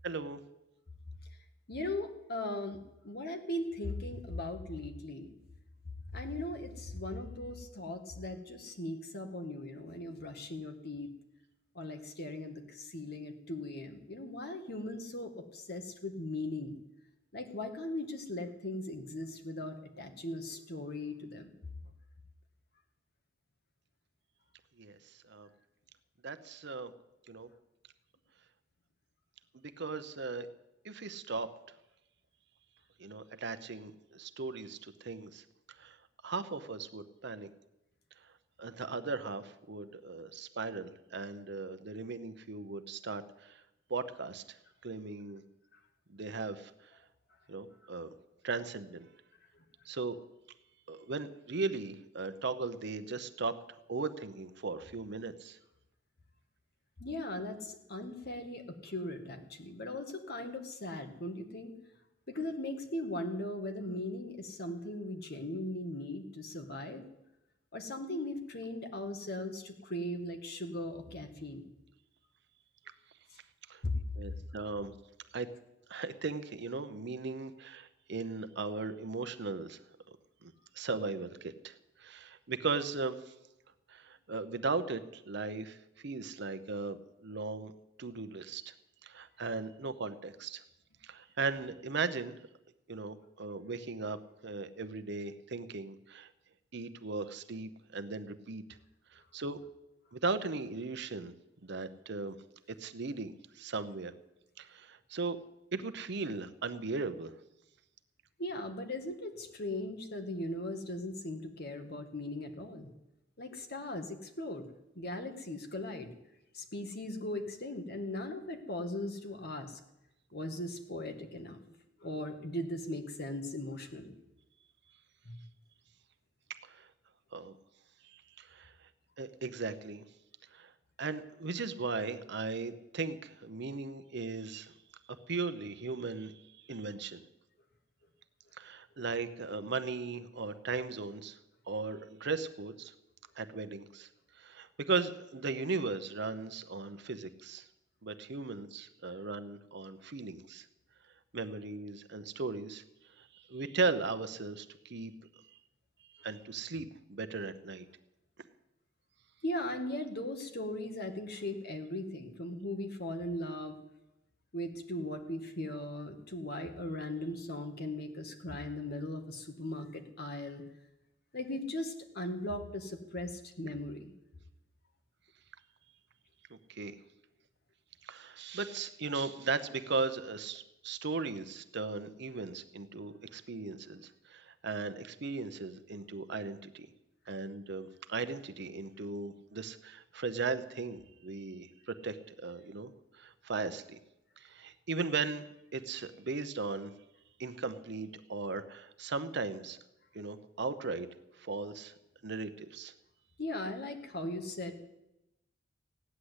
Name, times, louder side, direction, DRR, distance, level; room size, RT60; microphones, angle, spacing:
voice 1, 0.0-0.4 24.8-25.0 25.3-25.5 26.2-26.9 27.3-27.5 29.8-30.5 30.8-31.5 33.0-35.4 35.8-36.0 36.2-37.5 38.6-43.6 43.9-44.4 44.8-45.4 46.1-46.7 47.5-48.1 48.4-49.1 49.9-50.2 50.9-53.5 53.9-55.6 73.7-73.8 74.2-74.9 75.3-75.5 75.9-79.8 80.4-81.7 82.0-83.2 83.9-85.8 86.0-87.7 88.0-88.7 89.0-90.6 91.0-92.4 92.9-94.2 94.4-96.3 96.7-98.6 99.1-99.6 100.1-101.3 101.6-102.4 102.8-103.3 103.6-104.1 104.6-105.4 105.7-107.3 126.6-126.9 127.3-127.5 128.4-128.7 129.2-130.0 130.5-130.7 131.0-134.7 135.3-136.3 136.7-137.2 138.6-141.4 141.7-142.9 143.4-144.1 144.4-147.6 148.0-150.6 151.3-152.8 153.2-155.1 156.2-157.8 176.7-176.9 178.0-186.9 187.3-192.9 193.2-194.0 194.4-196.9 197.4-199.8 200.1-201.1 201.4-201.9 202.2-202.9, right 4 dB, 65° right, 11 dB, 0.8 m, -37 dB
voice 2, 1.7-2.8 3.0-5.3 6.1-11.1 11.7-16.8 17.3-21.5 45.7-45.8 57.0-61.7 62.3-67.0 67.7-71.6 73.8-74.0 108.4-112.9 113.4-114.7 114.9-116.1 116.5-119.8 120.3-121.7 122.0-124.1 125.2-125.4 159.4-163.8 164.5-170.6 171.3-174.1 203.4-204.7, left 1 dB, 55° left, 6 dB, 1.7 m, -39 dB
16.0 x 10.0 x 8.1 m, 0.90 s
head